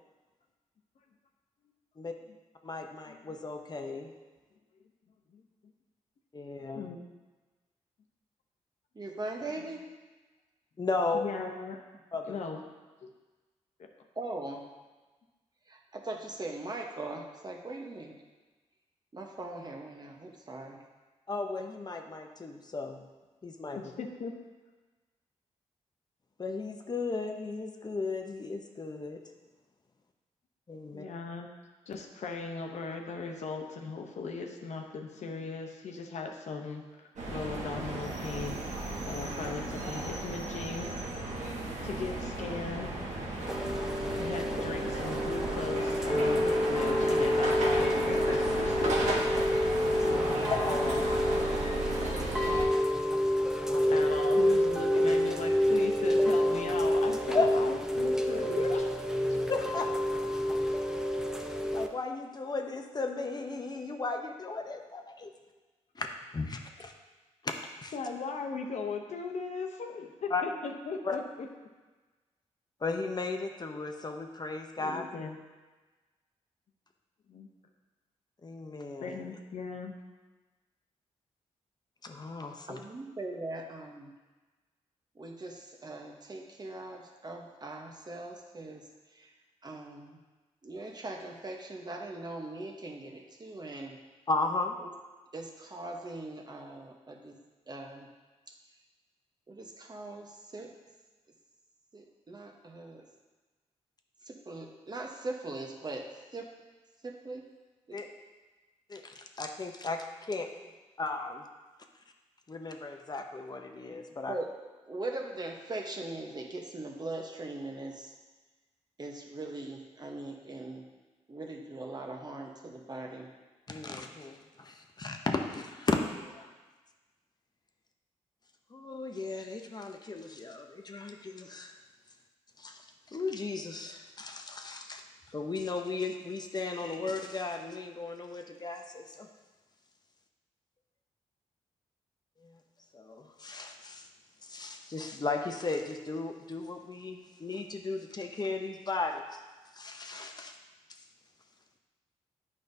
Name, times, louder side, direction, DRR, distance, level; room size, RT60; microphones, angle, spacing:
voice 1, 2.6-4.1 6.3-6.9 10.8-11.3 12.1-12.4 21.3-23.0 23.4-23.8 26.4-29.2 30.7-31.0 50.1-50.2 50.5-51.1 53.7-54.0 57.3-57.5 59.5-59.9 61.7-65.3 66.0-66.1 66.3-66.9 67.4-67.5 67.8-67.9 70.3-70.4 71.0-71.2 72.8-75.0 78.4-79.2 82.0-82.8 94.3-94.8 107.9-108.1 108.9-110.0 110.3-110.5 111.0-111.4 112.5-114.3 123.7-126.5 128.7-131.8 132.6-132.8 133.1-135.0 135.3-139.3 142.9-144.1 144.4-149.4 149.8-150.5, left 3 dB, 35° left, 4 dB, 0.7 m, -35 dB
voice 2, 8.9-9.8 14.2-14.6 15.7-18.1 19.1-20.8 82.7-84.1 85.2-88.8 89.1-89.3 89.6-90.2 90.6-94.0 94.8-94.9 95.3-97.4 97.7-98.1 99.5-100.7 101.9-103.0 104.2-106.0 106.3-106.5 107.0-107.4 107.9-108.0 114.3-114.5 114.9-118.1 119.0-120.8 121.3-123.3, right 2 dB, 35° right, 1 dB, 1.0 m, -40 dB
voice 3, 11.1-11.8 12.2-12.6 23.7-24.3 30.9-31.5 31.9-38.6 39.0-41.5 41.8-43.0 44.2-49.8 53.9-58.9 59.3-59.4 67.9-71.5 74.8-75.4 77.3-77.5 79.0-79.9, left 4 dB, 70° left, 3 dB, 0.8 m, -38 dB
sound 1, 37.2-52.6, right 2 dB, 75° right, 1.1 m, -35 dB
Chime / Rain, 43.5-61.9, left 1 dB, 5° right, 0.6 m, -28 dB
8.5 x 5.4 x 2.7 m, 1.3 s
cardioid pair, 65°, 12 cm